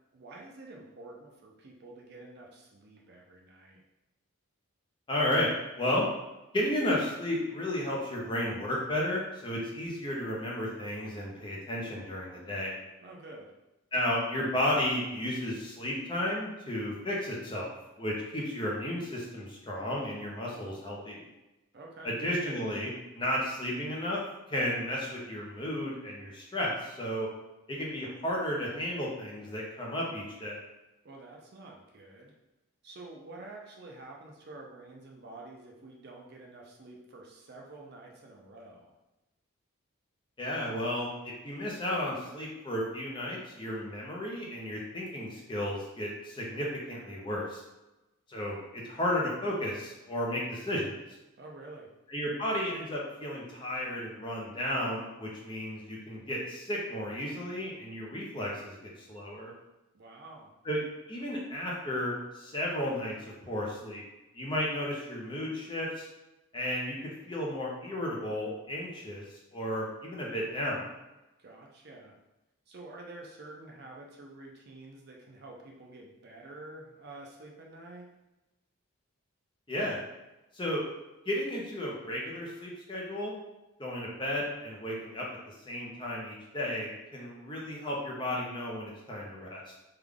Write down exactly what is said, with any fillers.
Why is it important for people to get enough sleep every night? All right. Well, getting enough sleep really helps your brain work better, so it's easier to remember things and pay attention during the day. Now, your body uses sleep time to fix itself, which keeps your immune system strong and your muscles healthy. Additionally, not sleeping enough can mess with your mood and your stress, so it can be harder to handle things that come up each day. Yeah, well, if you miss out on sleep for a few nights, your memory and your thinking skills get significantly worse. So it's harder to focus or make decisions. Your body ends up feeling tired and run down, which means you can get sick more easily and your reflexes get slower. So even after several nights of poor sleep, you might notice your mood shifts and you could feel more irritable, anxious, or even a bit down. Yeah. So getting into a regular sleep schedule, going to bed and waking up at the same time each day can really help your body know when it's time to rest.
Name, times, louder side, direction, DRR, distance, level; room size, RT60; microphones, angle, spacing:
voice 1, 0.1-3.8 13.0-13.5 21.7-22.1 31.0-32.3 32.8-39.0 51.4-51.9 59.9-60.5 71.4-72.2 72.7-78.1, right 2 dB, 45° right, -1 dB, 0.5 m, -48 dB
voice 2, 5.1-5.5 5.8-6.1 6.5-12.8 13.9-17.7 18.0-21.3 22.0-24.2 24.5-27.3 27.7-30.6 40.4-41.1 41.4-47.6 48.3-51.0 52.1-59.5 60.6-60.8 61.1-64.0 64.3-66.1 66.5-69.2 69.5-70.9 79.7-80.0 80.5-80.8 81.3-83.3 83.8-89.7, left 1 dB, 20° left, -3 dB, 0.6 m, -33 dB
3.4 x 2.3 x 3.6 m, 1.0 s
head